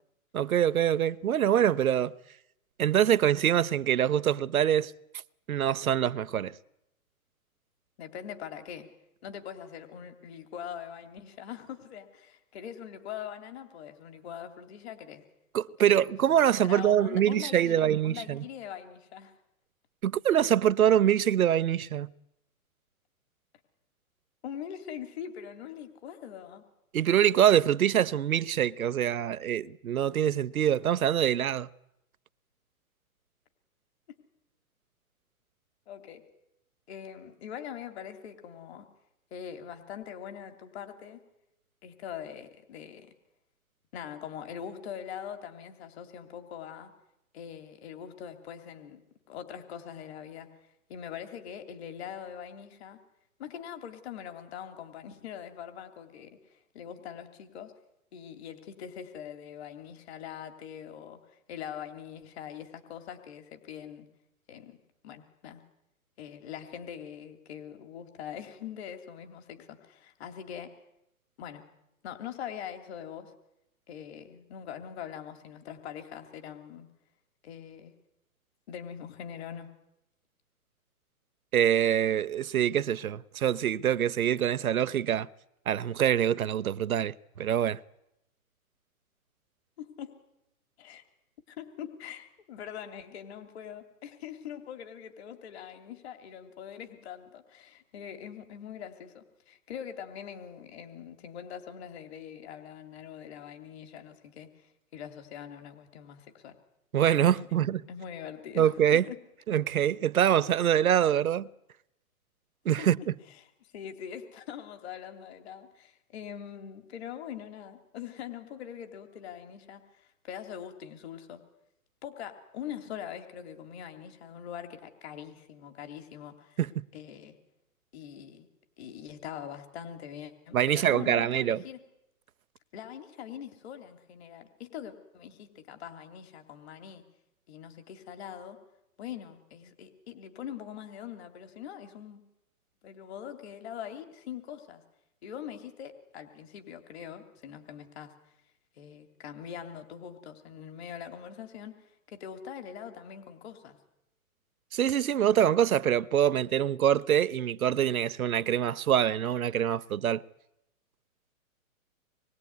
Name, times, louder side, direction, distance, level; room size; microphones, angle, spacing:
voice 1, 0.3-2.1 2.8-4.9 5.5-6.5 15.5-18.4 20.0-22.1 26.9-31.7 81.5-85.3 85.7-87.8 106.9-107.8 108.6-109.0 109.5-111.5 112.6-113.1 126.6-126.7 130.5-131.6 154.7-160.2, right 10 dB, 75° right, 1.0 m, -25 dB
voice 2, 8.0-8.9 9.2-15.2 15.8-19.3 24.4-26.6 35.9-36.2 36.9-38.9 39.3-41.2 41.8-43.1 43.9-46.9 47.3-50.5 50.9-53.0 53.4-57.7 58.1-64.1 64.5-64.8 65.0-65.6 66.2-70.7 71.4-71.6 72.0-73.3 73.9-76.9 77.4-77.9 78.7-79.7 89.8-90.1 90.8-91.0 91.5-106.5 107.5-109.2 112.8-112.9 113.6-121.4 122.0-126.6 126.9-127.4 127.9-128.5 128.8-131.8 132.7-137.0 137.5-138.6 139.0-142.2 142.8-144.8 145.2-148.1 148.7-153.8, left 9 dB, 45° left, 2.9 m, -43 dB
26.0 x 22.0 x 9.5 m
hypercardioid pair, 140°, 43 cm